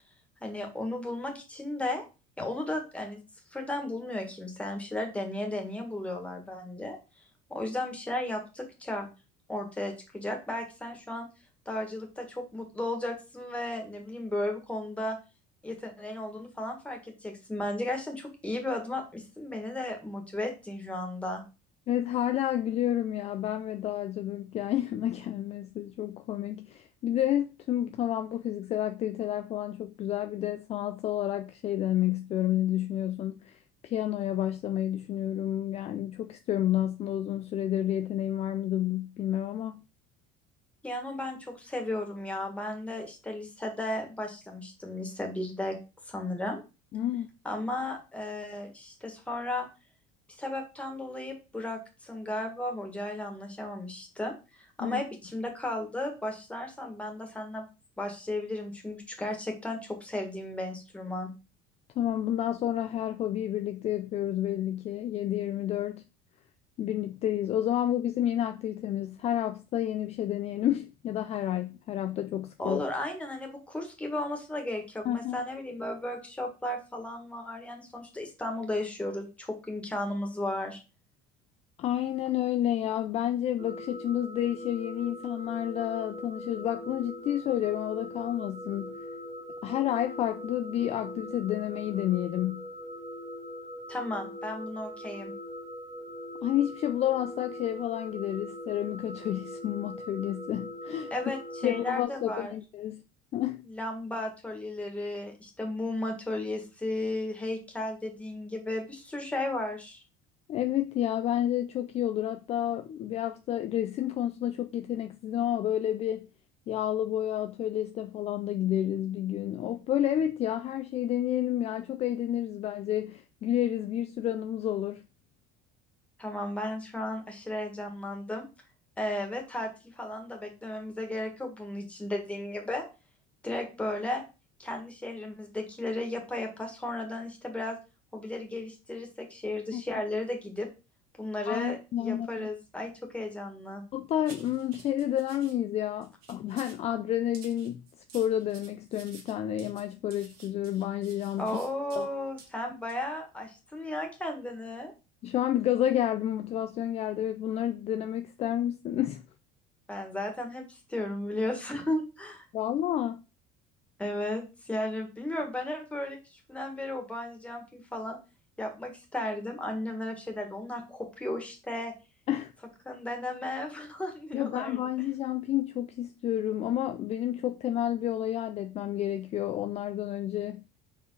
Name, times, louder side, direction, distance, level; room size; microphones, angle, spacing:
voice 1, 0.4-2.0 2.4-3.2 3.5-7.0 7.5-9.1 9.5-11.3 11.7-15.2 15.6-21.4 40.8-45.8 46.1-46.6 47.5-49.7 50.4-57.7 58.0-61.3 72.6-80.8 93.9-95.3 101.1-102.6 103.7-110.0 126.2-128.5 129.0-132.9 133.4-134.2 134.6-137.8 138.1-140.7 141.2-143.8 151.4-154.9 159.9-162.5 164.0-168.2 168.6-171.9 172.9-174.8, left 1 dB, 5° left, 1.7 m, -34 dB
voice 2, 21.9-39.8 46.9-47.3 54.8-55.0 62.0-66.0 66.8-72.9 75.1-75.4 81.8-88.9 89.6-92.7 96.4-101.1 101.6-103.0 103.3-103.7 110.5-116.3 116.7-125.1 139.7-139.8 141.5-142.5 143.9-147.8 148.1-151.6 152.0-152.1 155.2-159.2 162.5-163.2 172.3-172.5 174.3-180.6, left 12 dB, 40° left, 0.4 m, -30 dB
sound 1, 83.6-102.0, equal, 45° right, 2.0 m, -41 dB
sound 2, 144.2-145.5 146.0-146.8 147.3-152.1 152.4-152.5 152.9-153.0, right 5 dB, 60° right, 1.9 m, -52 dB
4.9 x 4.7 x 4.7 m
cardioid pair, 130°, 17 cm